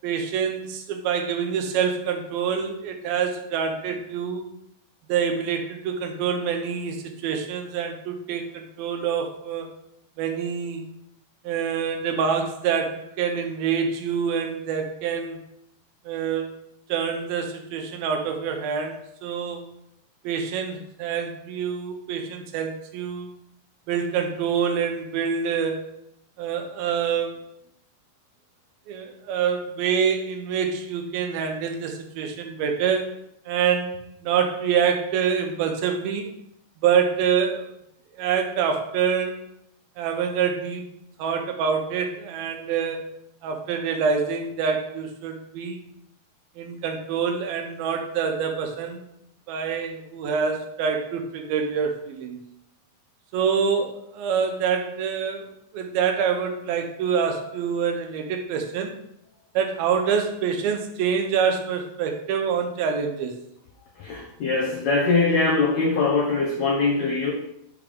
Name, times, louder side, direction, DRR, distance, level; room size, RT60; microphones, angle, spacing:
voice 1, 0.0-4.4 5.1-9.7 10.2-10.9 11.4-15.4 16.1-16.6 16.9-19.6 20.2-23.3 23.9-25.9 26.4-27.5 28.9-33.2 33.5-36.3 36.8-37.7 38.2-39.4 40.0-40.9 41.2-43.1 43.4-45.8 46.6-49.0 49.5-52.4 53.3-55.5 55.7-58.9 59.5-63.4, right 6 dB, 85° right, 4 dB, 2.7 m, -26 dB
voice 2, 64.0-67.3, left 3 dB, 75° left, -1 dB, 1.7 m, -22 dB
6.7 x 3.6 x 5.1 m, 0.78 s
omnidirectional pair, 4.2 m